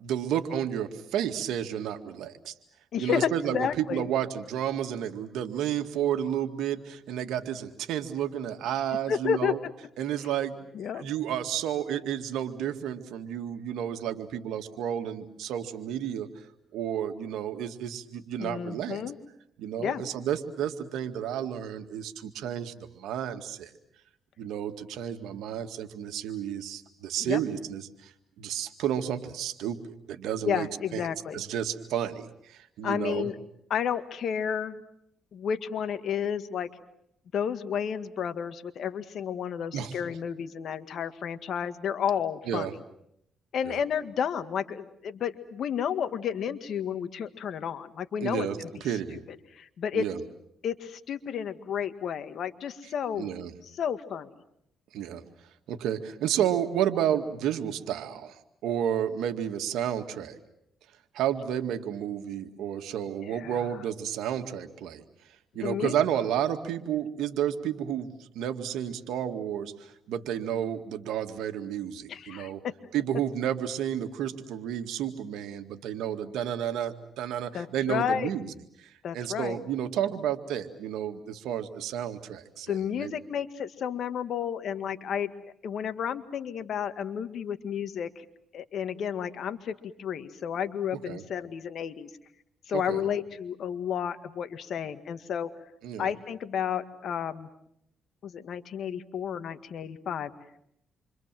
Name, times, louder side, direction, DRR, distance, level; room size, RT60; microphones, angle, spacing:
voice 1, 0.0-2.5 3.0-9.6 10.0-10.6 10.9-16.5 16.7-19.0 19.6-23.7 24.4-30.7 30.9-31.1 31.3-33.3 39.7-40.0 42.5-42.7 43.6-43.8 48.2-49.2 49.9-50.2 53.2-53.5 54.9-55.2 55.7-60.4 61.1-65.0 65.5-72.6 72.9-78.5 78.8-83.1 91.1-91.2 92.7-93.0 95.8-96.1, right 10 dB, 85° right, 8 dB, 2.1 m, -31 dB
voice 2, 2.9-4.1 9.1-9.7 10.7-11.0 18.4-19.2 19.8-20.0 27.2-27.4 30.5-31.4 32.8-33.3 33.7-34.8 35.3-36.7 37.3-42.7 43.5-48.7 49.5-50.1 50.6-53.3 53.7-54.3 63.3-63.6 65.6-66.0 72.1-72.7 77.5-78.3 79.0-79.6 82.7-85.3 85.6-88.3 88.5-92.1 92.7-95.5 96.0-97.5 98.2-100.3, left 8 dB, 65° left, 11 dB, 1.8 m, -31 dB
28.0 x 25.5 x 7.7 m, 0.75 s
cardioid pair, 90°, 0 cm